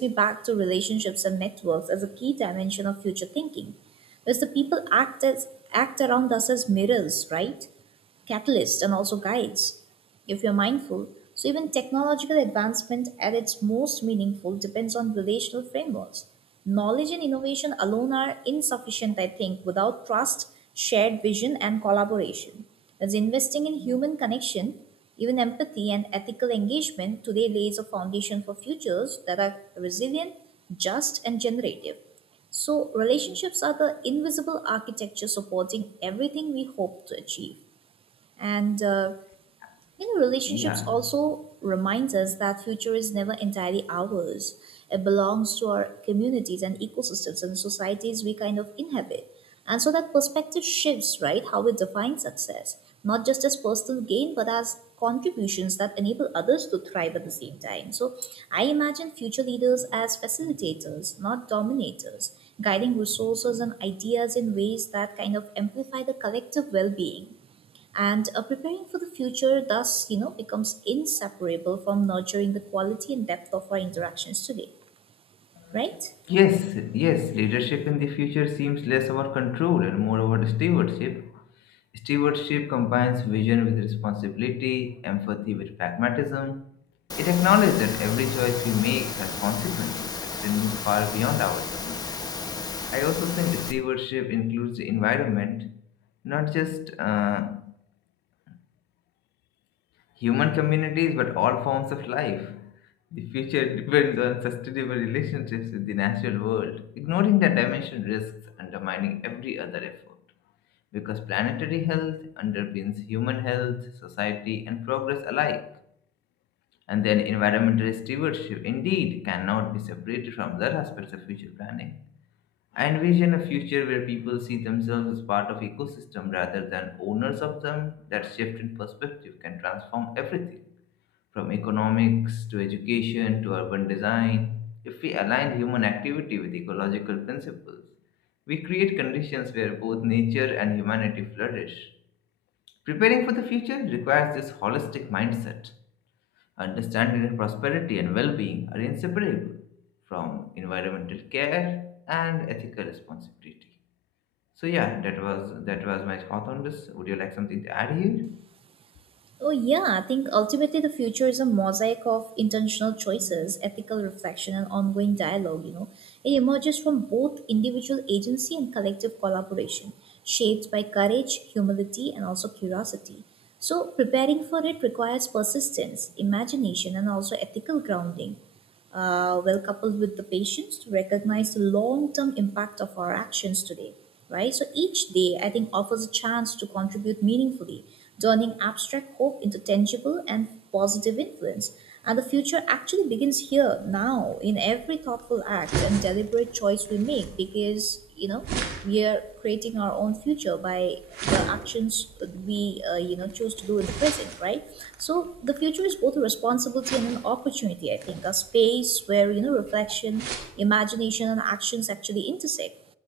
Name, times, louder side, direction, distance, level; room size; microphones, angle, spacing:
voice 1, 0.0-3.7 4.3-7.6 8.3-9.8 10.3-11.1 11.4-16.2 16.7-20.5 20.8-22.6 23.0-24.8 25.2-30.3 30.8-32.0 32.5-37.5 38.4-39.2 40.0-49.2 49.7-52.7 53.0-54.7 55.0-62.3 62.6-67.3 67.9-74.7 75.7-76.1 159.4-169.9 170.3-173.2 173.6-178.4 178.9-183.9 184.3-187.8 188.2-198.4 198.8-212.7, right 7 dB, 35° right, 0.4 m, -26 dB
voice 2, 40.5-41.0 75.6-75.8 76.3-81.3 82.0-86.6 87.2-92.0 92.9-95.8 96.2-97.7 100.2-102.7 103.1-110.0 110.9-115.7 116.9-122.0 122.7-130.6 131.3-137.8 138.5-141.9 142.9-145.6 146.6-149.6 150.1-153.5 154.6-158.4, left 12 dB, 75° left, 0.7 m, -26 dB
Engine / Mechanisms, 87.1-93.7, left 4 dB, 20° left, 0.9 m, -33 dB
sound 1, 193.5-206.1 206.8-207.4 208.0-210.5 211.0-211.1 211.3-211.4, right 6 dB, 70° right, 1.8 m, -35 dB
14.5 x 7.6 x 3.1 m
cardioid pair, 110°, 17 cm